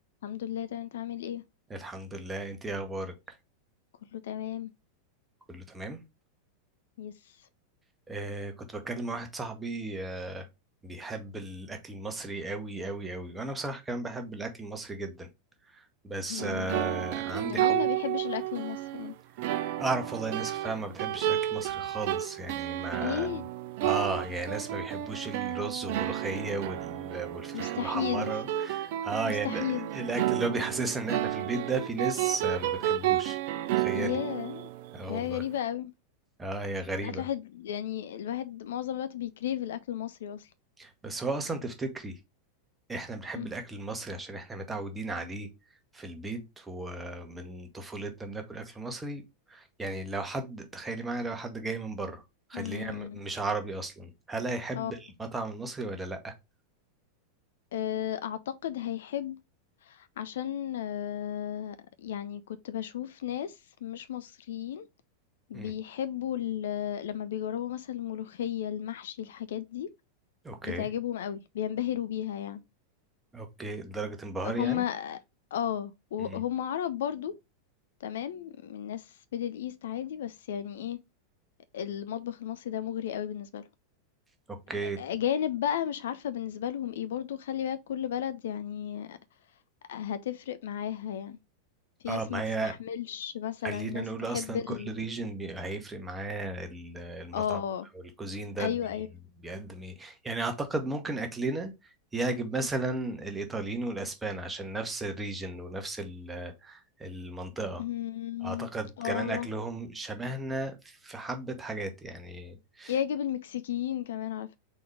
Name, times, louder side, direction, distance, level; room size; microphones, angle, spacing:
voice 1, 0.2-1.4 4.1-4.7 7.0-7.3 16.3-16.8 17.5-19.1 23.0-23.5 27.5-28.3 29.2-29.9 33.9-34.7 35.1-35.9 37.0-40.5 43.3-43.5 52.5-53.2 54.8-54.9 57.7-59.4 59.8-64.9 65.5-69.9 70.6-72.6 74.4-75.2 75.5-77.3 78.0-81.0 81.7-83.6 84.8-89.2 89.9-91.4 92.0-94.9 97.3-97.9 98.6-99.1 107.8-108.7 109.0-109.5 112.9-114.5, left 10 dB, 60° left, 0.4 m, -34 dB
voice 2, 1.7-3.4 5.5-6.0 8.1-10.5 10.8-15.3 15.7-17.9 19.8-23.3 23.8-33.4 33.7-34.2 34.9-35.4 36.4-37.2 40.8-42.2 42.9-45.5 45.9-49.2 49.5-52.2 52.5-56.3 65.5-65.7 70.4-70.9 73.3-74.8 76.2-76.4 84.5-85.0 92.1-92.7 93.6-97.6 98.2-98.7 99.4-101.7 102.1-107.8 108.4-112.9, right 2 dB, 10° right, 1.0 m, -35 dB
sound 1, 16.4-35.3, right 13 dB, 50° right, 0.4 m, -32 dB
4.2 x 3.7 x 3.2 m
figure-of-eight pair, 90°, 0 cm